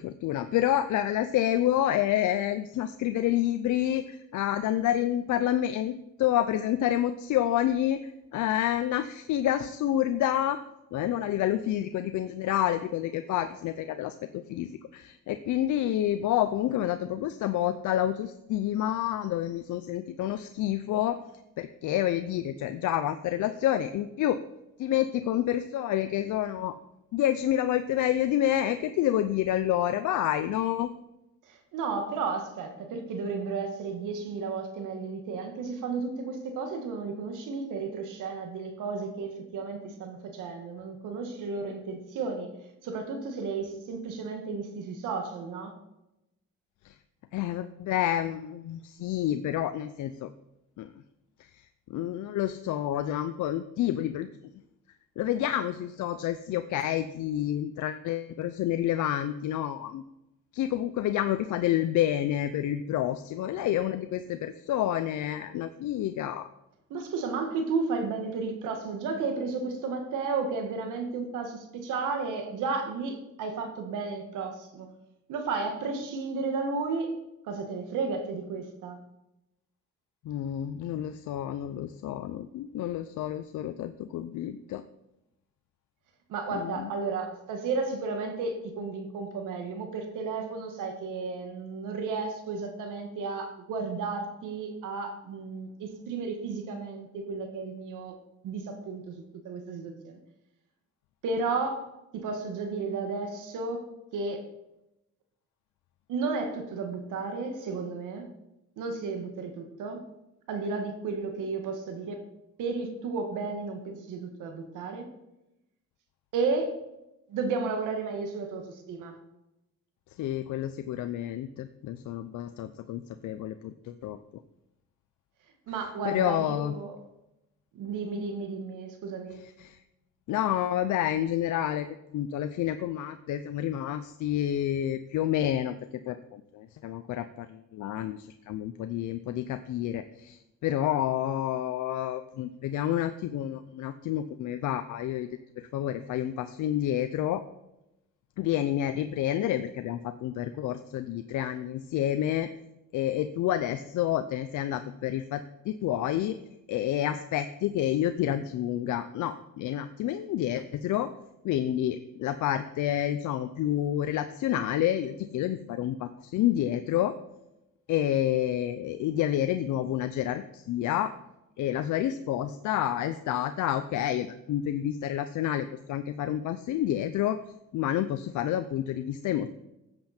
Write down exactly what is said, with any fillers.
fortuna, però la, la seguo e a scrivere libri, ad andare in Parlamento, a presentare mozioni, eh, una figa assurda, eh, non a livello fisico, dico in generale, di cose che fa, chi se ne frega dell'aspetto fisico. E quindi, boh, comunque mi ha dato proprio sta botta all'autostima, dove mi sono sentita uno schifo, perché voglio dire, cioè già avanza relazione, in più ti metti con persone che sono diecimila volte meglio di me, e che ti devo dire allora? Vai, no? No, però aspetta, perché dovrebbero essere diecimila volte meglio di te? Anche se fanno tutte queste cose, tu non li conosci mica in retroscena delle cose che effettivamente stanno facendo, non conosci le loro intenzioni, soprattutto se le hai semplicemente visti sui social, no? Eh, vabbè, mm, sì, però nel senso, mm, mm, non lo so, cioè un po' un tipo di... per- Lo vediamo sui social, sì, ok, chi tra le persone rilevanti, no? Chi comunque vediamo che fa del bene per il prossimo. E lei è una di queste persone, una figa. Ma scusa, ma anche tu fai il bene per il prossimo, già che hai preso questo Matteo, che è veramente un caso speciale, già lì hai fatto bene il prossimo. Lo fai a prescindere da lui, cosa te ne frega a te di questa? Mm, non lo so, non lo so, non, non lo so, non sono tanto convinta. Ma guarda, Mm. allora, stasera sicuramente ti convinco un po' meglio. Mo per telefono sai che non riesco esattamente a guardarti, a mh, esprimere fisicamente quello che è il mio disappunto su tutta questa situazione. Però ti posso già dire da adesso che non è tutto da buttare, secondo me, non si deve buttare tutto, al di là di quello che io possa dire, per il tuo bene non penso sia tutto da buttare e dobbiamo lavorare meglio sulla tua autostima. Sì, quello sicuramente, ne sono abbastanza consapevole purtroppo. Ma guarda, Però, io... Dimmi, dimmi, dimmi, scusami. no, vabbè, in generale, che appunto alla fine con Matte siamo rimasti più o meno, perché poi appunto ne stiamo ancora parlando, cercando un po' di, un po' di capire, però appunto vediamo un attimo, un attimo come va. Io gli ho detto per favore fai un passo indietro, vienimi a riprendere perché abbiamo fatto un percorso di tre anni insieme e, e tu adesso te ne sei andato per i fatti tuoi e aspetti che io ti raggiunga. No, vieni un attimo indietro, quindi la parte, diciamo, più relazionale, io ti chiedo di fare un passo indietro e, e di avere di nuovo una gerarchia. E la sua risposta è stata: ok, io dal punto di vista relazionale posso anche fare un passo indietro, ma non posso farlo da un punto di vista emotivo.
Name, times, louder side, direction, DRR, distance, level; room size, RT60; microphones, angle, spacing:
voice 1, 0.0-10.6 10.9-21.2 21.6-24.4 24.8-26.8 27.1-30.9 46.8-46.9 47.3-50.3 50.8-50.9 51.4-51.5 51.9-54.3 55.2-60.0 60.5-66.5 80.3-84.8 86.5-86.9 120.2-124.2 126.0-126.7 129.6-129.8 130.3-131.9 132.1-135.7 136.1-145.3 145.6-147.4 148.4-152.5 152.9-156.4 156.7-161.1 161.4-167.1 167.9-171.1 171.6-177.4 177.7-179.5, left 12 dB, 75° left, 10 dB, 0.6 m, -29 dB
voice 2, 31.5-42.5 42.8-45.7 66.9-74.9 75.3-77.1 77.4-79.0 86.3-98.2 98.4-100.2 101.2-101.9 102.1-103.8 104.1-104.5 106.1-108.3 108.8-110.0 110.5-112.2 112.6-115.1 116.3-116.8 117.3-119.2 125.7-127.0 127.7-129.4, right 4 dB, 90° right, 5 dB, 1.9 m, -33 dB
13.0 x 7.8 x 4.4 m, 0.90 s
cardioid pair, 90°, 30 cm